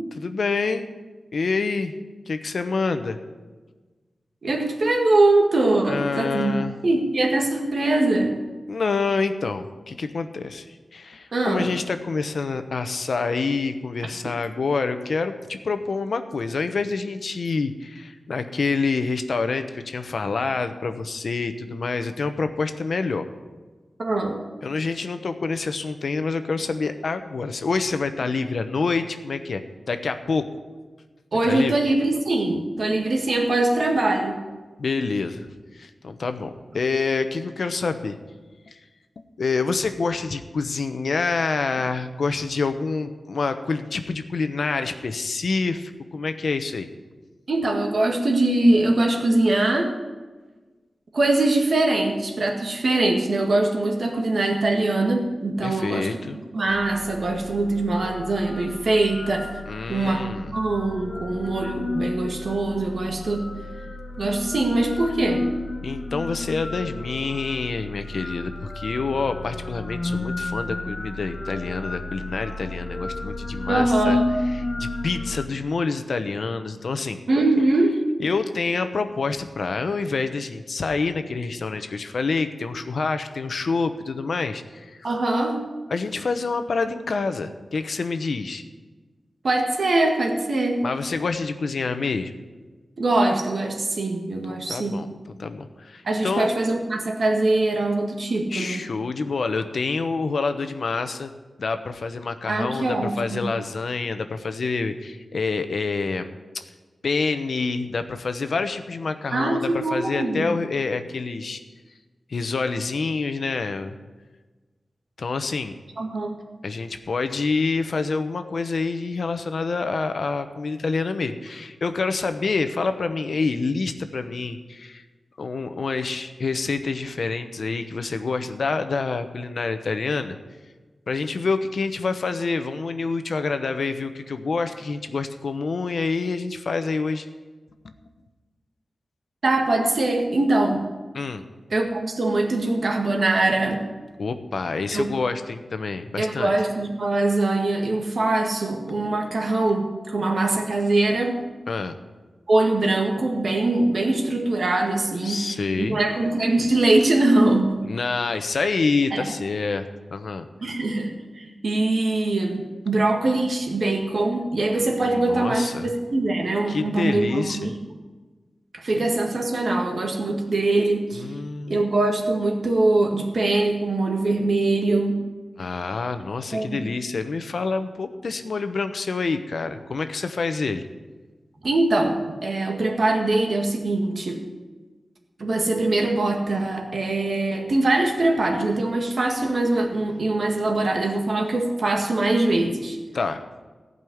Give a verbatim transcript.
Tudo bem. E aí, o que que você manda? Eu que te pergunto, tá tudo Ah, bem? E até surpresa. não, então, o que que acontece? Como a gente Ah, está começando a sair, conversar agora, eu quero te propor uma coisa. Ao invés da gente ir naquele restaurante que eu tinha falado para você e tudo mais, eu tenho uma proposta melhor. ah. Eu, não- a gente não tocou nesse assunto ainda, mas eu quero saber agora. Hoje você vai estar livre à noite? Como é que é? Daqui a pouco? Vai estar Hoje eu tô livre? livre sim. Tô livre sim após o trabalho. Beleza. Então tá bom. É, o que que eu quero saber? É, você gosta de cozinhar? Gosta de algum uma culi- tipo de culinária específico? Como é que é isso aí? Então, eu gosto de, eu gosto de cozinhar coisas diferentes, pratos diferentes, né? Eu gosto muito da culinária italiana, então eu gosto Perfeito. muito de massa, gosto muito de uma lasanha bem feita, com um Hum, macarrão, com um molho bem gostoso. Eu gosto, gosto sim, mas por quê? então você é das minhas, minha querida, porque eu, ó, particularmente sou muito fã da comida italiana, da culinária italiana. Eu gosto muito de massa, Aham. de pizza, dos molhos italianos. Então, assim, Uhum. eu tenho a proposta para, ao invés da gente sair naquele restaurante que eu te falei, que tem um churrasco, tem um chopp e tudo mais, Aham. a gente fazer uma parada em casa. O que que você me diz? Pode ser, pode ser. Mas você gosta de cozinhar mesmo? Gosto, gosto sim, eu Então gosto tá bom, sim. então tá bom. A gente pode Então, fazer uma massa caseira, algo do tipo, né? show de bola. Eu tenho o rolador de massa, dá para fazer Ah, macarrão, que dá para fazer ótimo. lasanha, dá para fazer é, é, penne, dá para fazer vários tipos de macarrão, Ah, dá que para fazer até o- bom. é, aqueles risolezinhos, né? Então, assim, Aham. a gente pode fazer alguma coisa aí relacionada à, à comida italiana mesmo. Eu quero saber, fala para mim aí, lista para mim um- umas receitas diferentes aí que você gosta da, da culinária italiana, para a gente ver o que que a gente vai fazer. Vamos unir o útil ao agradável aí, ver o que que eu gosto, o que que a gente gosta em comum, e aí a gente faz aí hoje. Tá, pode ser. Então, Hum, eu gosto muito de um carbonara. opa, esse eu Eu, gosto, hein, também, eu bastante. gosto de uma lasanha. Eu faço um macarrão com uma massa caseira, Ah, molho branco, bem, bem estruturado, assim. Não é com sei. creme de leite, não. Não, isso aí, tá certo. Aham. E brócolis, bacon. E aí você pode botar mais o que Nossa, você quiser, né? que Um, um delícia. parmesãozinho. Fica sensacional. Eu gosto muito dele. Eu Hum. gosto muito de penne com molho vermelho. Ah, nossa, que delícia. Me fala um pouco desse molho branco seu aí, cara. Como é que você faz ele? Então, é, o preparo dele é o seguinte: você primeiro bota. É, tem vários preparos, né? Tem o mais fácil e mais uma- um, e o mais elaborado. Eu vou falar o que eu faço mais vezes. Tá.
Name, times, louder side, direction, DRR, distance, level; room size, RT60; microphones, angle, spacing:
voice 1, 0.2-0.9 1.3-1.9 2.3-3.2 5.9-6.7 8.7-10.7 10.9-23.3 24.6-29.6 29.9-30.5 31.4-31.7 34.8-35.5 35.7-38.2 38.7-38.8 39.2-46.9 55.6-56.4 59.7-60.6 65.8-74.2 74.8-77.2 78.2-85.1 85.9-88.6 90.8-92.3 94.5-95.1 95.4-96.5 98.5-101.3 101.6-106.3 107.0-111.6 112.3-114.0 115.2-115.7 116.6-125.0 125.4-130.4 131.1-137.3 137.8-137.9 141.1-141.4 144.2-146.5 151.7-151.9 155.2-156.0 157.8-160.5 164.8-165.9 166.7-167.7 169.0-169.1 171.1-171.8 175.6-180.8 193.1-193.5, left 4 dB, 70° left, 9 dB, 0.9 m, -27 dB
voice 2, 4.4-6.5 6.8-8.3 11.3-11.7 24.0-24.4 31.3-34.4 47.5-49.9 51.1-56.1 56.5-59.6 59.9-63.4 64.2-65.4 73.7-74.3 77.3-78.0 85.0-85.6 89.4-90.8 93.0-95.0 96.0-98.8 102.5-103.5 109.3-110.4 116.0-116.3 139.4-140.8 141.7-143.8 144.9-145.1 146.2-151.4 152.5-155.4 155.8-157.8 159.1-159.2 160.6-161.1 161.4-168.0 168.7-171.2 171.7-175.2 176.5-176.8 181.6-182.2 182.4-184.4 185.4-193.0, right 2 dB, 60° right, 2 dB, 1.8 m, -22 dB
sound 1, 56.7-75.5, left 2 dB, 35° left, 0.9 m, -31 dB
15.5 x 5.4 x 9.5 m, 1.3 s
wide cardioid pair, 110°, 0 cm